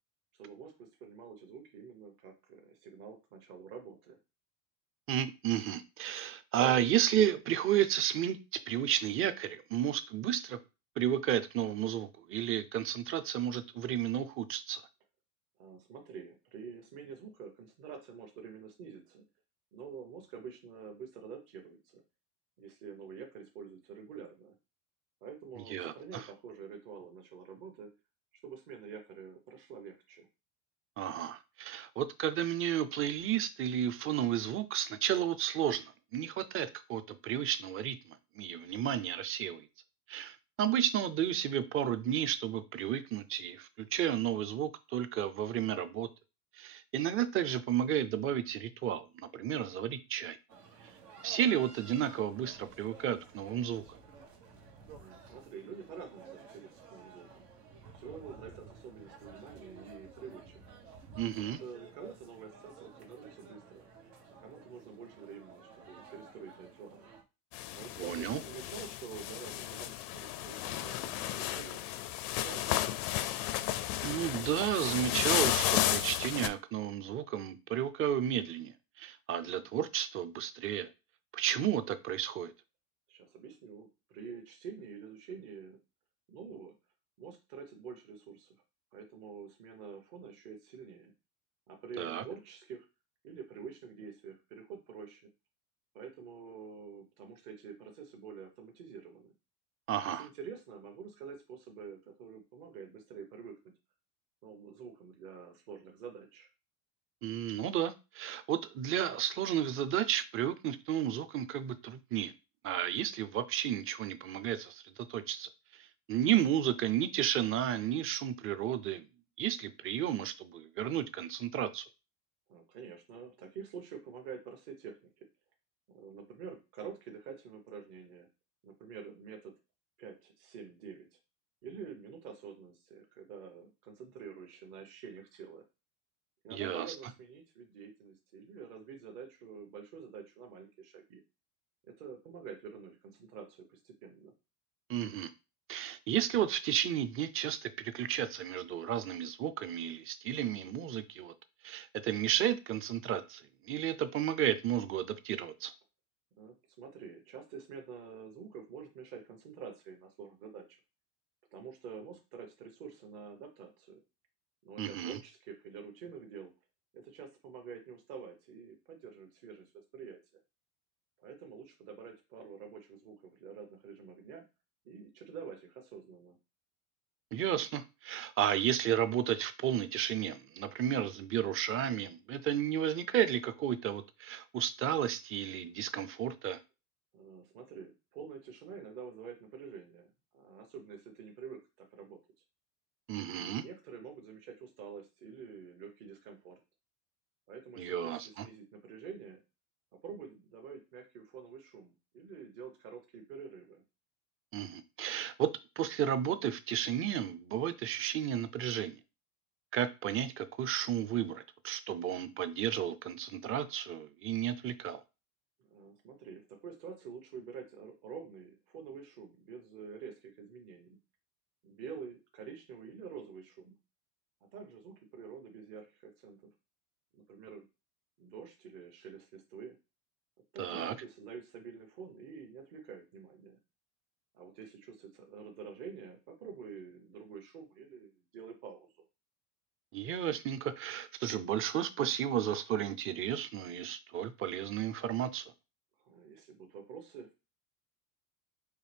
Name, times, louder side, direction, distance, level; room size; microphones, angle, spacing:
voice 1, 0.3-4.2 15.6-19.2 19.7-22.0 22.6-24.5 25.2-27.9 28.4-30.3 54.9-57.5 57.9-60.6 61.6-63.9 64.4-67.1 67.7-71.8 72.4-72.9 83.1-85.8 86.3-86.7 87.2-88.6 88.9-91.1 91.7-92.9 93.2-95.3 95.9-99.3 100.1-103.7 104.4-106.5 122.5-125.1 125.9-128.3 128.6-129.5 130.0-131.1 131.6-135.6 136.4-141.2 141.9-144.3 156.4-160.8 161.5-164.0 164.6-166.5 166.9-170.2 171.2-174.4 174.8-176.4 187.1-190.1 190.3-192.2 193.3-196.6 197.5-199.4 200.0-203.8 215.7-221.0 221.6-223.8 224.5-226.5 227.1-227.6 228.2-229.8 230.5-233.6 234.3-238.9 246.0-247.3, right 6 dB, 55° right, 1.1 m, -48 dB
voice 2, 5.1-10.6 11.0-14.8 25.7-26.2 31.0-39.7 40.1-46.1 46.5-50.4 51.2-53.8 61.2-61.6 68.0-68.4 74.0-80.9 81.3-82.5 92.0-92.2 99.9-100.3 107.2-112.3 112.6-119.0 119.4-121.8 136.5-136.9 144.9-145.3 145.7-151.3 151.6-155.7 164.8-165.2 177.3-186.6 193.1-193.6 197.8-198.5 204.5-205.5 205.8-209.0 209.7-215.0 230.6-230.9 239.9-245.4, right 10 dB, 30° right, 0.4 m, -32 dB
sound 1, 50.5-67.2, right 5 dB, 85° right, 1.2 m, -53 dB
sound 2, 67.5-76.5, left 13 dB, 75° left, 0.6 m, -33 dB
4.7 x 2.5 x 3.3 m
hypercardioid pair, 95°, 45 cm